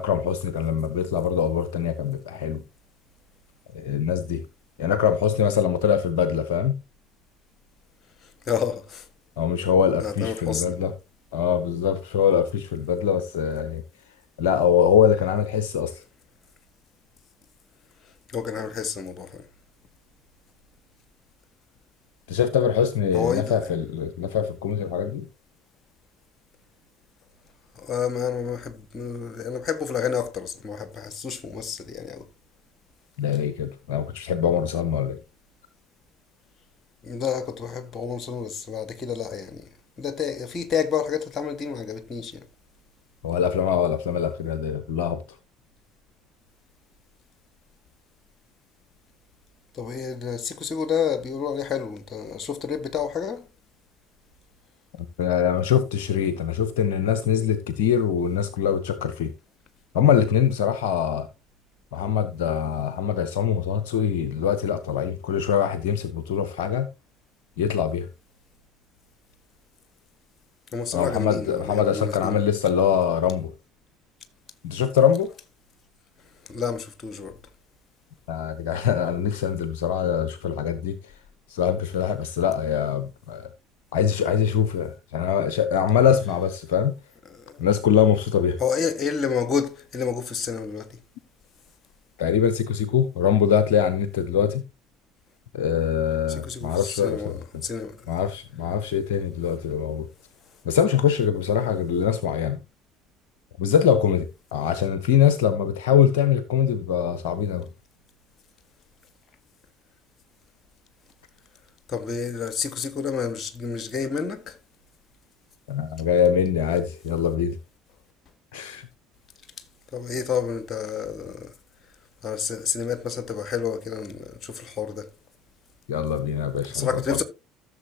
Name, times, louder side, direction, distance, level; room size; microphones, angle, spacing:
voice 1, 0.0-2.6 3.7-4.4 4.8-6.8 9.4-10.9 11.3-13.8 14.4-16.0 22.3-25.3 33.2-35.2 43.2-45.2 55.2-59.3 59.9-61.3 61.9-66.9 67.6-68.1 70.9-73.5 74.6-75.3 78.3-81.1 81.5-83.5 83.9-87.0 87.6-88.6 92.2-94.6 95.5-97.6 98.1-100.1 100.6-102.6 103.6-107.7 115.7-117.6 118.5-118.9 125.9-127.2, left 8 dB, 65° left, 0.6 m, -23 dB
voice 2, 8.2-9.1 10.0-10.8 18.3-19.4 23.1-23.5 27.7-32.2 37.0-39.7 40.0-42.4 49.7-53.5 70.7-72.4 76.5-77.4 87.3-87.7 88.6-91.0 96.3-98.1 111.9-114.6 119.9-121.5 122.2-125.1 126.7-127.2, left 7 dB, 35° left, 1.6 m, -29 dB
15.0 x 6.9 x 2.8 m
figure-of-eight pair, 60°, 0 cm